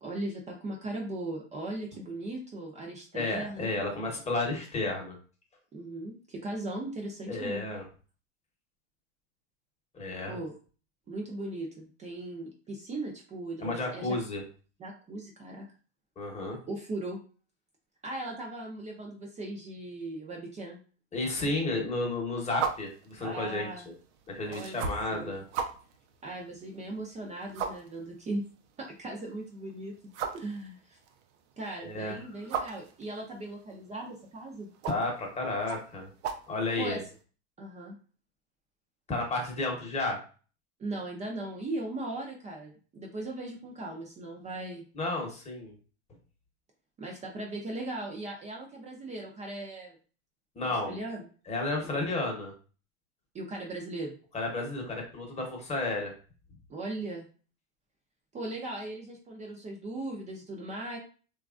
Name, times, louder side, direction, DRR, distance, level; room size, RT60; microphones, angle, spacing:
voice 1, 0.0-3.8 5.7-7.6 10.3-10.5 11.1-14.2 14.8-15.6 16.7-17.2 18.0-20.8 23.2-23.9 24.5-25.2 26.2-28.5 28.8-31.0 31.6-34.7 36.8-37.0 37.6-37.9 40.8-44.8 47.0-50.0 50.6-51.2 51.8-52.0 53.3-54.2 56.7-57.3 58.3-61.0, right 2 dB, 20° right, 0 dB, 0.5 m, -38 dB
voice 2, 3.1-5.2 7.3-7.8 9.9-10.4 13.6-14.4 16.2-16.6 21.1-23.7 24.3-25.4 31.8-32.2 34.9-36.1 36.5-37.0 39.1-40.2 44.9-45.7 50.6-51.0 51.5-52.5 54.3-56.1, left 2 dB, 20° left, 1 dB, 0.9 m, -32 dB
sound 1, 22.5-37.2, right 6 dB, 85° right, 0.6 m, -40 dB
3.0 x 2.4 x 2.4 m, 0.38 s
supercardioid pair, 120°, 35 cm